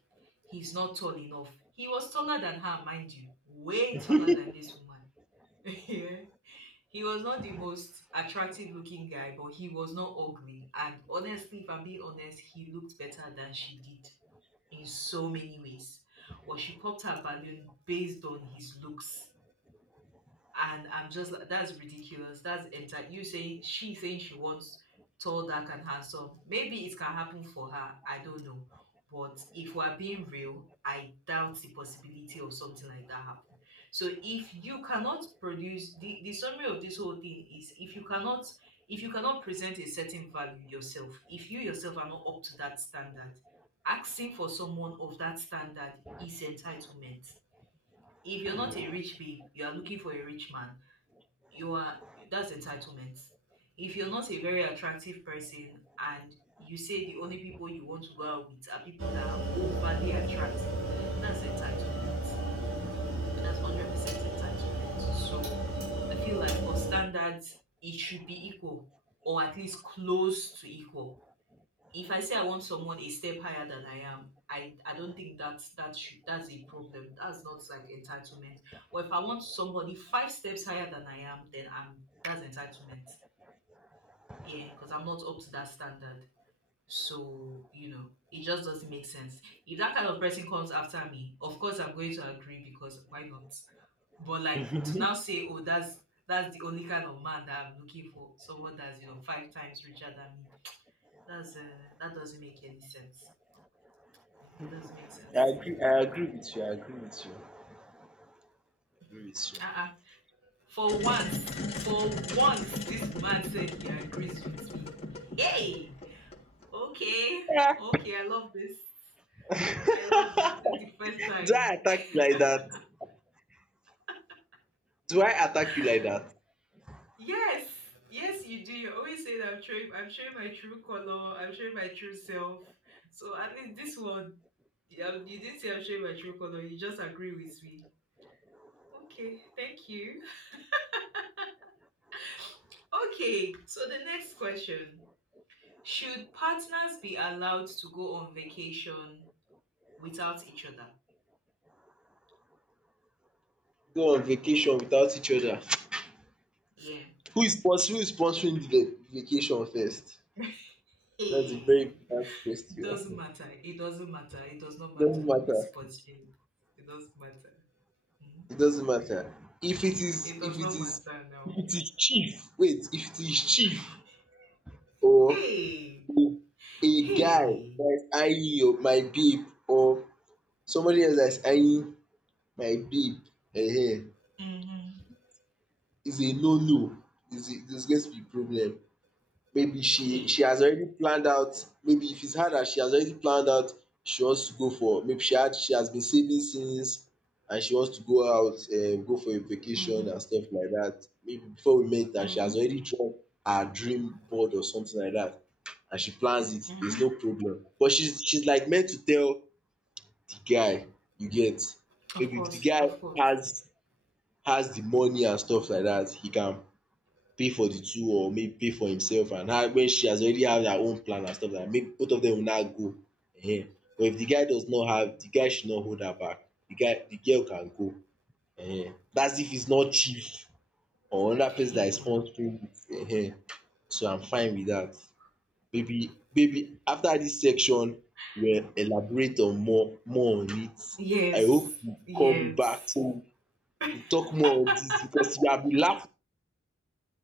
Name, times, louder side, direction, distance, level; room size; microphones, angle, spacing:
voice 1, 0.5-1.5 1.8-5.0 5.6-7.9 8.1-14.1 14.7-19.2 20.5-24.8 25.2-28.6 29.1-33.3 33.7-43.3 43.8-45.9 46.2-47.3 48.2-50.7 51.5-53.1 53.8-56.3 56.6-62.3 63.4-65.6 66.1-67.5 67.8-68.8 69.2-71.1 71.9-82.0 82.2-83.0 84.4-86.2 86.9-88.1 88.3-93.6 94.2-95.9 96.3-100.4 101.3-103.1 104.4-105.3 105.6-105.7 109.5-110.2 110.7-114.9 115.4-116.3 116.7-117.5 117.8-118.7 119.9-122.4 122.7-122.8 125.6-126.1 127.2-132.6 132.9-134.3 134.9-137.8 138.9-141.7 142.1-142.6 142.9-145.0 145.8-149.3 150.0-150.9 156.8-157.1 160.4-160.7 161.2-161.7 162.2-165.3 165.7-166.2 166.8-167.3 168.2-168.5 170.2-171.6 173.6-173.9 174.3-174.5 175.3-176.0 176.6-177.7 184.4-185.0 190.0-190.4 199.7-200.1 202.2-202.6 206.7-207.0 212.0-213.2 231.5-232.1 238.2-238.4 241.0-241.4 242.1-242.5 243.8-244.1 244.4-245.3, right 1 dB, 65° right, 5.8 m, -37 dB
sound 1, 59.0-67.0, right 2 dB, 90° right, 5.7 m, -33 dB
voice 2, 94.6-95.0 104.6-107.8 109.1-109.5 117.5-117.7 119.5-120.8 121.2-122.6 125.1-126.2 126.9-127.0 154.0-156.1 157.4-160.0 161.3-163.0 165.0-165.7 168.5-170.9 171.5-174.0 175.0-175.4 176.1-176.3 176.8-180.1 180.7-181.9 182.6-183.2 183.5-184.1 186.1-187.0 187.3-188.8 189.5-193.7 194.1-197.0 197.5-201.0 201.3-203.2 203.5-205.3 205.7-209.4 210.3-210.9 211.2-211.7 212.2-213.5 214.5-216.6 217.4-223.0 223.4-223.7 224.0-226.4 226.7-227.9 228.6-230.4 231.1-232.6 232.9-233.6 233.9-234.9 235.7-238.0 238.4-240.7 241.3-243.2 244.1-244.7 245.1-246.1, right 1 dB, 5° right, 0.7 m, -27 dB
sound 2, 110.8-116.7, left 2 dB, 30° left, 1.9 m, -37 dB
14.5 x 9.8 x 2.7 m
head